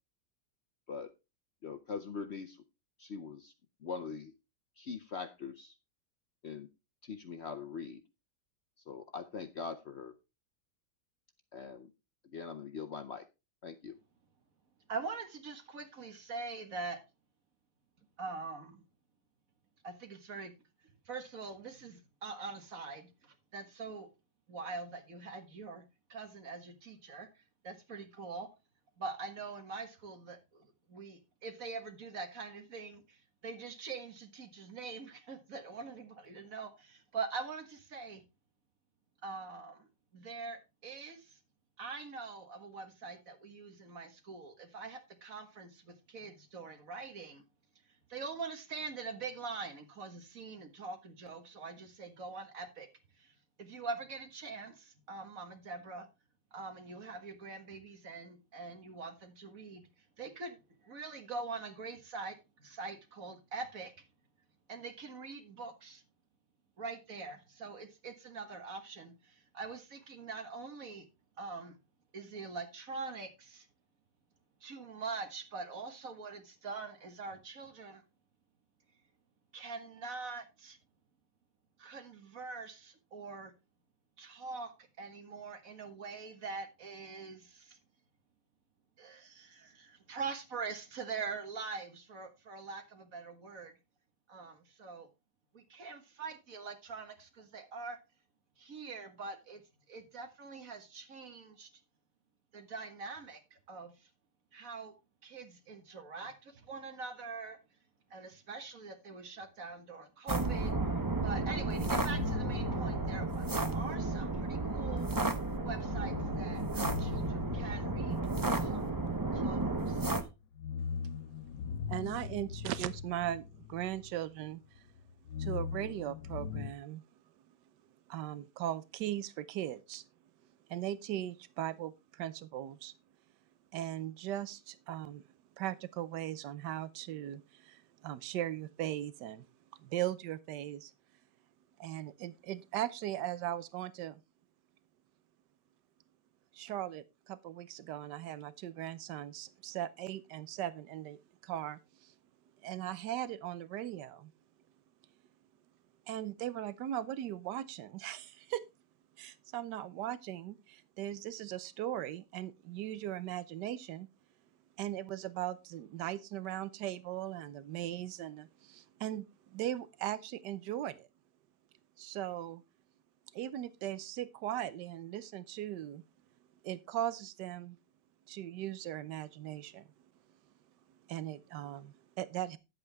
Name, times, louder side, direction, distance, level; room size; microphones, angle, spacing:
voice 1, 1.6-2.6 3.0-3.5 3.8-4.3 4.8-5.7 6.4-6.7 7.0-8.0 8.9-10.1 11.5-11.9 12.2-13.3 13.6-13.9, left 5 dB, 60° left, 0.7 m, -42 dB
voice 2, 14.9-17.0 18.2-18.8 19.8-20.5 21.1-23.1 23.5-24.1 24.5-25.8 26.1-27.3 27.6-28.5 29.0-30.6 30.9-33.0 33.4-38.2 39.2-39.9 40.1-41.3 41.8-47.4 48.1-52.9 53.6-56.1 56.5-59.9 60.2-60.6 60.8-62.3 62.6-63.9 64.7-66.0 66.8-69.1 69.5-71.0 71.4-71.7 72.1-73.6 74.6-78.0 79.5-80.8 81.8-83.5 84.2-87.8 89.0-93.7 94.3-95.1 95.5-98.0 98.6-99.6 99.9-101.7 102.5-103.4 103.7-103.9 104.5-104.9 105.2-107.6 108.1-110.8 111.2-115.1 115.6-118.2 118.4-118.9 119.3-120.2, right 4 dB, 50° right, 1.8 m, -43 dB
sound 1, 110.3-120.2, right 3 dB, 35° right, 0.3 m, -33 dB
sound 2, 111.8-114.7 115.8-119.7 120.4-124.5 124.8-126.7, left 7 dB, 85° left, 1.4 m, -41 dB
voice 3, 121.9-124.6 125.4-127.0 128.1-130.0 130.7-132.9 133.7-135.2 135.6-139.5 139.8-140.9 141.8-144.2 146.5-151.2 151.4-152.1 152.6-154.3 156.1-158.6 159.2-164.1 164.8-169.2 169.5-171.1 172.0-172.6 173.3-176.0 176.6-177.8 178.3-179.9 181.1-182.6, right 13 dB, 80° right, 1.3 m, -38 dB
10.0 x 8.1 x 3.4 m
omnidirectional pair, 1.9 m